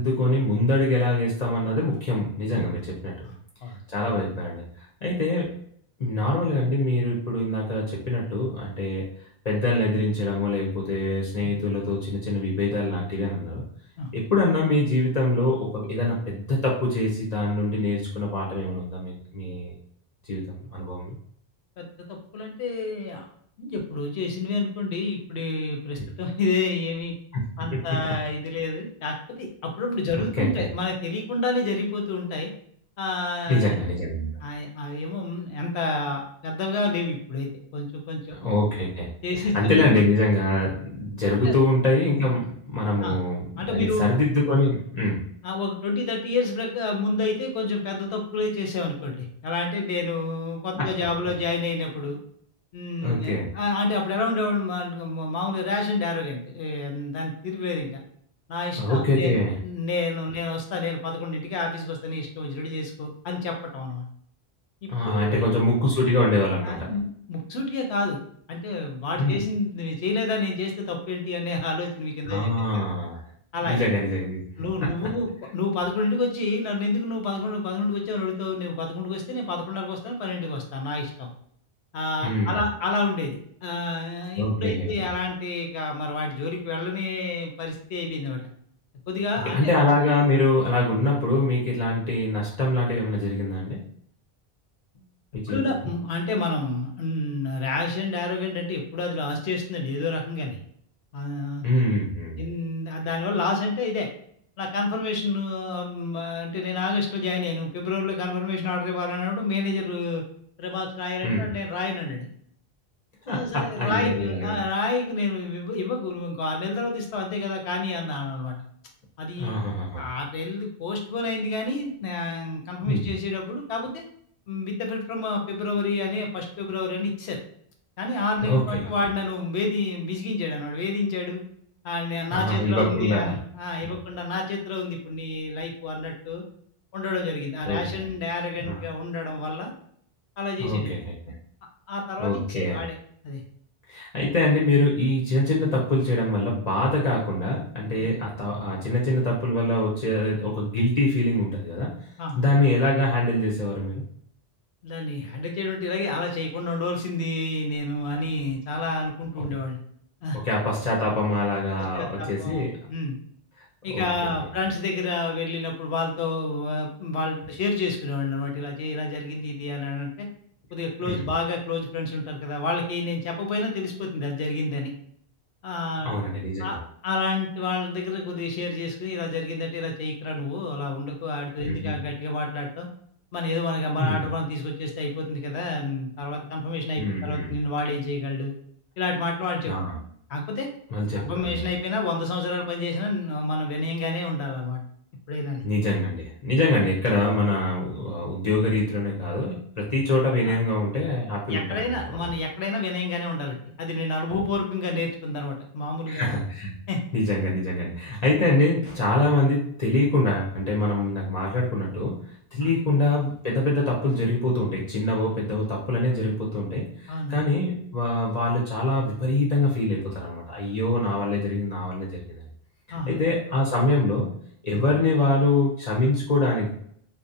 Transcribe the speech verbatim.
అందుకొని ముందడుగు ఎలా వేస్తామన్నది ముఖ్యం. నిజంగా మీరు చెప్పినట్టు. అవునండి. చాలా బా చెప్పారండి. అయితే నార్మల్‌గా అండి మీరు ఇప్పుడు ఇందాక చెప్పినట్టు అంటే పెద్దల్ని ఎదిరించడమో, లేకపోతే స్నేహితులతో చిన్న చిన్న విభేదాలు లాంటివి అన్నారు. ఆ! ఎప్పుడన్నా మీ జీవితంలో ఒక ఏదైనా పెద్ద తప్పు చేసి దాని నుండి నేర్చుకున్న పాఠం ఏమైనా ఉందా మీ మీ జీవితం అనుభవంలో? పెద్ద తప్పులంటే ఆహ్, ఎప్పుడో చేసినవే అనుకోండి. ఇప్పుడు ప్రస్తుతం ఇదే ఏమి అంత ఇది లేదు. కాకపోతే అప్పుడప్పుడు జరుగుతూ ఓకే. ఉంటాయి. మనకు తెలియకుండానే జరిగిపోతూ ఉంటాయి. ఆహ్, నిజంగా. నిజంగా. అయి అవేమో ఎంత పెద్దవిగా లేవు ఇప్పుడైతే. కొంచెం కొంచెం ఓకే. ఓకే. చేసి అంతేలేండి తెలుసుకొని నిజంగా అంటే జరుగుతూ ఉంటాయి. ఇంకా మనము ఆ! అంటే దాన్ని మీరు సరిదిద్దుకొని హ్మ్. ఆ! ఒక ఇరవై, ముప్పై ఇయర్స్ ప్రక ముందైతే కొంచెం పెద్ద తప్పులే చేసామనుకోండి. ఎలా అంటే నేను కొత్తగా జాబ్‌లో జాయిన్ అయినప్పుడు హ్మ్. ఓకే. ఆహ్, అంటే అప్పుడు ఎలా ఉండేవాడిని మా మామూలుగా ర్యాష్ అండ్ యారోగెంట్. ఆహ్, దానికి తిరుగులేదింక. నా ఇష్టం ఓకే. ఓకే. నేను నేను నేనొస్తా. నేను పదకొండుకి ఆఫీస్‌కొస్తా. నీ ఇష్టం వచ్చినట్టు చేసుకో అని చెప్పటం అనమాట. ఆ! ఇప్పుడు అంటే కొంచెం ముక్కుసూటిగా ఆహ్, ఉండేవాళ్ళనమాట. ము ముక్కుసూటిగా కాదు. అంటే వాడు హ్మ్. చేసింది చేయలేదా నేను చేస్తే తప్పేంటి అనే ఆలోచన మీకు ఇందాక చెప్పాను కదా! ఆ! అలాగే. నిజంగా. నిజంగా. నువ్వు నువ్వు నువ్వు పదకొండుకొచ్చి నన్నెందుకు నువ్వు పదకొండు పదకొండుకొచ్చావని అడుగుతావు. నువ్వు పదకొండుకొస్తే నేను పదకొండున్నరకి వస్తాను, పన్నెండుకి వస్తాను. నా ఇష్టం. ఆహ్, హ్మ్. అలా అలా ఉండేది. ఆహ్, ఓకే. ఓకే. ఇప్పుడైతే అలాంటి ఇక మరి వాటి జోలికి వెళ్ళని పరిస్థితి అయిపోయిందన్నమాట. కొద్దిగా ఓకే. అంటే అంటే అలాగా మీరు అలాగున్నప్పుడు మీకిలాంటి నష్టం లాంటివేమన్నా జరిగిందా అండి? మీ ఎప్పుడైనా జీవితంలో? హ్మ్. అంటే మనం హ్మ్. ర్యాష్ అండ్ యారోగెంట్ అంటే ఎప్పుడు అది లాస్ చేస్తుందండి ఏదో రకంగాని. ఆహ్, హ్మ్. హ్మ్. ఇన్ దానివల్ల లాస్ అంటే ఇదే. నా కన్ఫర్మేషన్ హ్మ్. అంటే నేను ఆగస్ట్‌లో జాయిన్ అయ్యాను. ఫిబ్రవరిలో కన్ఫర్మేషన్ ఆర్డర్ ఇవ్వాలన్నప్పుడు మేనేజరు రిమార్క్స్ హ్మ్. రాయాలంటే నేను రాయనన్నాడు. ఆ! సరే రాయకు అయ్యయ్యో! ఆ! రాయకు నేను ఇవ్వ ఇవ్వకు నువ్వు ఇంకో ఆరు నెలల తర్వాత ఇస్తావు అంతే కదా! కానీ అన్నాననమాట. అది ఆహాహాహా! ఆరు నెలలు పోస్ట్‌పోన్ అయింది గానీ ఆహ్, హ్మ్. కన్ఫర్మేషన్ చేసేటప్పుడు కాపోతే హ్మ్. విత్ ఎఫెక్ట్ ఫ్రమ్ ఫిబ్రవరి అని ఫస్ట్ ఫిబ్రవరి అని ఇచ్చేసారు. కానీ ఆరు నెలల ఓకే. పాటు వాడు నన్ను వేధి విసిగించాడనమాట. వేధించాడు. ఆహ్, నే నా ఆహా! చేతిలో ఉంది ఇవ్వకుండా ఆహ్, ఆ! హ్మ్. ఇవ్వకుండా నా చేతిలో ఉంది ఇప్పుడు నీ లైఫ్ అన్నట్టు ఉండడం జరిగింది. ఆ ర్యాష్ ఓకే. అండ్ ఆ! యారగెంట్‌గా ఉండడం వల్ల అలా చేసాడు. ఓకే. ఓకే. ఆ ఆ తర్వాత ఓకే. ఇచ్చేసాడు వాడే. అది. అయితే అండి మీరు ఈ చిన్న చిన్న తప్పులు చేయడం వల్ల బాధ కాకుండా అంటే ఆ త ఆ చిన్న చిన్న తప్పుల వల్ల వచ్చే ఒక గిల్టీ ఫీలింగ్ ఉంటది గదా! ఆ! దాన్ని ఎలాగా హ్యాండిల్ చేసేవారు మీరు? దాన్ని హ్యాండిల్ చేయడం అంటే ఇలాగే అలా చేయకుండా ఉండవలసింది నేను అని చాలా అనుకుంటూ ఓకే. ఉండేవాడిని. ఆ! ఓకే. ఆ పశ్చాత్తాపం అలాగా పశ్చాత్తాపం వచ్చేసి హ్మ్. ఇక ఓకే. ఓకే. ఫ్రెండ్స్ దగ్గర వెళ్ళినప్పుడు వాళ్ళతో ఆహ్, వాళ్ళతో షేర్ చేసుకునేవాడిననమాట. ఇలా చే ఇలా జరిగింది ఇది అని అంటే కొద్దిగా క్లోజ్ హ్మ్. బాగా క్లోజ్ ఫ్రెండ్స్ ఉంటారు కదా! వాళ్ళకి నేను చెప్పకపోయినా తెలిసిపోతుంది అది జరిగిందని. ఆ! అవునండి. అ నిజంగా. అలాంటి వాళ్ళ దగ్గర కొద్దిగా షేర్ చేసుకొని ఇలా జరిగిందంటే ఇలా చేయకురా నువ్వు అలా ఉండకు ఆడితో ఎందుకు హుహు. ఆ గట్టిగా మాట్లాడటం. మన ఏదో మనకి మన హ్మ్. ఆర్డర్ మనం తీసుకొచ్చేస్తే అయిపోతుంది కదా! హ్మ్. తర్వాత కన్ఫర్మేషన్ అయిపోయిన తర్వాత హ్మ్. నిన్ను వాడేం చేయగలడు. ఇలాంటి మాటలు వాళ్ళు ఆ! చెప్తారు. కాకపోతే వాళ్ళు చెప్తారు. కన్ఫర్మేషన్ అయిపోయినా వంద సంవత్సరాలు పనిచేసినా న మనం వినయంగానే ఉండాలనమాట. ఎప్పుడైనాని. నిజంగండి. నిజంగండి. ఇక్కడ మన ఆహ్, ఉద్యోగ రీతిలోనే కాదు, ప్రతి చోట ఆ! వినయంగా ఉంటే ఎక్కడైనా హ్యాపీగుంటామనమాట మనం. మనం ఎక్కడైనా వినయంగానే ఉండాలండి. అది నేను అనుభవపూర్వకంగా నేర్చుకుందనమాట. మామూలుగా నిజంగా. నిజంగండి. అయితే అండి చాలామంది తెలియకుండా అంటే మనం ఇందాక మాట్లాడుకున్నట్టు ఆ! తెలియకుండా పెద్ద పెద్ద తప్పులు జరిగిపోతూ ఉంటాయి. చిన్నవో, పెద్దవో తప్పులనేవి జరిగిపోతూ ఉంటాయి. అవునండి. కానీ వా వాళ్ళు చాలా విపరీతంగా ఫీల్ అయిపోతారనమాట. అయ్యో! నా వల్లే జరిగింది, నా వల్లే జరిగిందని. ఆహా! అయితే ఆ సమయంలో హ్మ్. ఎవరిని వారు క్షమించుకోవడానికి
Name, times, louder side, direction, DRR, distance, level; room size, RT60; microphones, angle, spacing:
voice 1, 0.0-3.1 3.9-5.5 6.0-9.1 9.4-13.6 14.1-19.7 20.3-21.2 27.3-27.4 27.7-28.2 30.4-30.7 33.5-34.3 38.3-39.1 39.5-45.2 50.8-50.9 53.0-53.5 58.8-59.5 64.9-66.9 69.2-69.4 72.3-73.2 73.7-74.4 74.8-74.9 82.2-82.6 84.4-85.1 89.5-93.8 95.3-95.9 101.6-102.4 111.2-111.5 113.2-114.6 119.4-120.0 122.9-123.1 128.4-128.8 132.3-133.3 133.8-133.9 137.7-137.8 138.6-138.8 140.6-141.0 141.3-141.4 142.2-142.8 143.9-151.9 152.3-154.0 160.3-162.7 163.9-164.3 171.0-171.3 176.0-176.8 181.6-181.9 184.0-184.2 187.0-187.5 189.7-190.0 190.9-191.6 195.6-202.3 206.1-206.7 207.1-212.2 212.5-222.4 223.1-224.3 224.6-226.7, left 2 dB, 45° left, -4 dB, 0.6 m, -24 dB
voice 2, 21.8-23.3 23.6-27.1 27.6-32.5 33.0-33.8 34.4-38.3 39.2-39.9 41.3-41.5 43.0-43.2 43.6-44.1 45.4-52.2 52.7-58.0 58.5-64.0 64.8-65.6 66.6-68.2 68.5-72.8 73.5-73.8 74.6-81.3 81.9-88.4 89.1-89.7 95.5-100.6 101.1-101.6 102.4-104.1 104.6-110.2 110.6-112.3 113.3-118.5 119.2-119.6 120.0-124.0 124.5-127.4 128.0-131.4 131.8-136.4 136.9-139.7 140.4-140.9 141.9-143.0 143.2-143.4 152.2-152.4 154.8-159.8 160.2-160.4 161.8-162.6 162.9-163.1 163.8-170.3 170.7-174.9 175.6-176.2 176.6-176.8 177.0-182.9 183.3-188.5 189.0-189.7 190.3-190.7 191.1-194.8 195.3-195.6 200.4-200.5 201.5-206.4 206.9-207.0 212.6-212.7 217.1-217.4 222.9-223.2 224.7-224.8, left 3 dB, 80° left, 2 dB, 0.9 m, -29 dB
2.6 x 2.0 x 2.6 m, 0.64 s
omnidirectional pair, 1.1 m